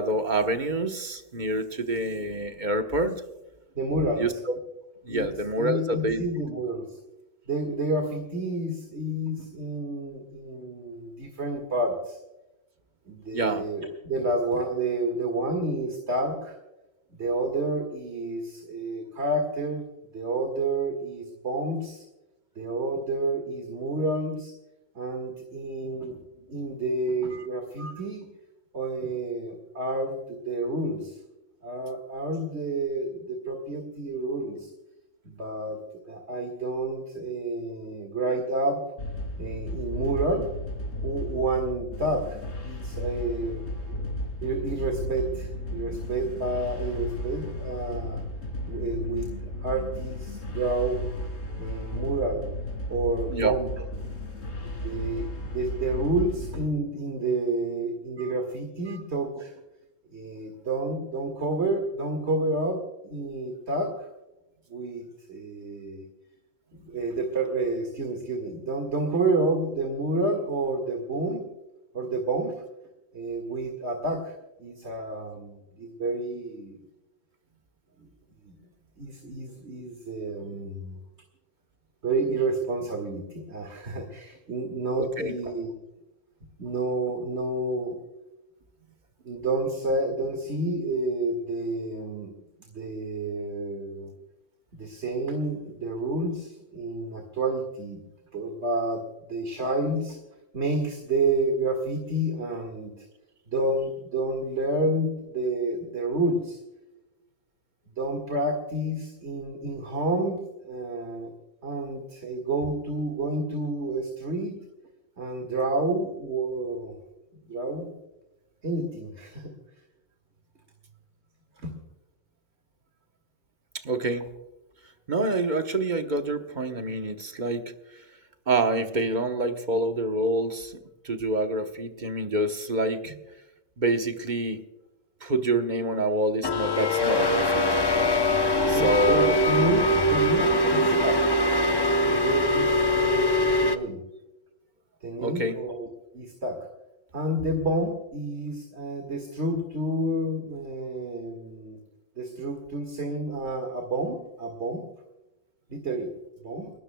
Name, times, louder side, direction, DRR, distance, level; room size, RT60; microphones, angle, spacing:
voice 1, 0.0-3.2 4.2-4.6 5.0-6.2 13.3-13.7 27.3-27.5 53.3-53.5 58.2-58.3 58.9-59.0 85.2-85.3 123.8-124.3 125.1-127.7 128.5-130.8 131.0-133.1 133.8-134.6 135.2-137.8 138.7-139.4 145.2-145.6, right 2 dB, 40° right, 7 dB, 1.1 m, -27 dB
voice 2, 3.8-4.3 5.1-5.3 5.6-7.0 7.5-12.2 13.1-16.6 17.2-19.8 20.1-22.0 22.6-24.5 25.0-26.2 26.5-28.3 28.7-31.2 31.6-34.7 35.2-35.8 36.1-38.8 39.4-40.5 41.0-42.4 42.6-44.0 44.4-48.2 48.7-51.0 51.6-52.5 52.9-53.8 54.6-59.5 60.1-62.8 63.0-64.1 64.7-65.0 65.3-66.1 66.8-71.5 71.9-72.5 73.1-76.8 78.4-78.5 79.0-81.0 82.0-85.7 86.6-88.0 89.2-92.3 92.7-94.1 94.8-98.0 98.3-99.0 99.3-100.2 100.5-102.9 103.5-106.6 108.0-110.4 110.6-111.3 111.6-114.6 115.2-116.9 117.4-118.0 118.6-119.5 121.6-121.7 138.7-141.3 142.0-144.0 145.0-145.9 146.1-146.6 147.1-151.8 152.2-154.8 155.7-156.1 156.4-156.7, right 2 dB, 55° right, 3 dB, 2.1 m, -29 dB
sound 1, 39.0-56.7, left 1 dB, 90° left, 3.0 m, -34 dB
sound 2, 136.4-143.8, left 1 dB, 25° left, 0.7 m, -22 dB
30.0 x 13.0 x 2.2 m, 0.97 s
omnidirectional pair, 1.3 m